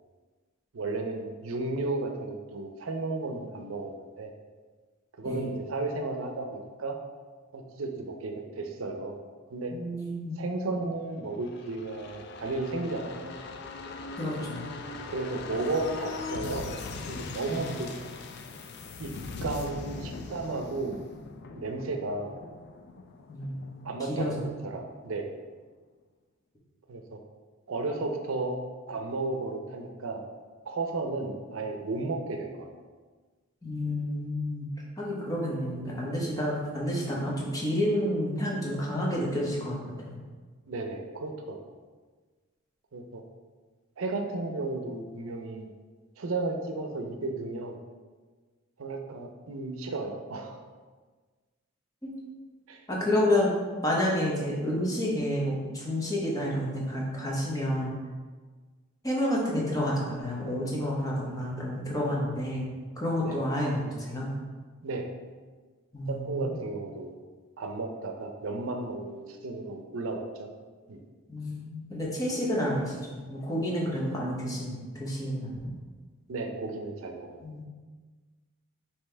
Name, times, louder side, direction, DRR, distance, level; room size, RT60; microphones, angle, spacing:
voice 1, 0.7-4.3 5.2-7.0 7.5-9.2 9.5-9.7 10.4-13.3 15.1-16.7 17.1-17.9 19.0-19.1 19.4-21.0 21.5-22.4 23.8-25.3 26.9-27.2 27.7-28.6 28.9-30.2 30.6-32.7 40.7-41.6 42.9-43.2 44.0-45.7 46.2-47.8 48.8-50.6 52.7-52.8 63.2-63.4 64.8-65.1 66.1-67.2 67.6-70.5 70.9-71.0 76.3-77.4, right 3 dB, 85° right, 4 dB, 0.5 m, -34 dB
voice 2, 9.7-10.4 14.1-14.6 17.5-17.6 23.3-24.4 33.6-34.7 35.0-39.8 40.0-40.2 52.0-52.1 52.9-53.5 53.8-57.9 59.0-62.6 63.0-64.3 65.9-66.6 71.3-75.7 77.4-77.6, left 1 dB, 15° left, -4 dB, 0.9 m, -30 dB
sound 1, 11.3-24.8 25.1-25.2, left 4 dB, 55° left, 0.4 m, -41 dB
5.4 x 2.9 x 3.3 m, 1.4 s
head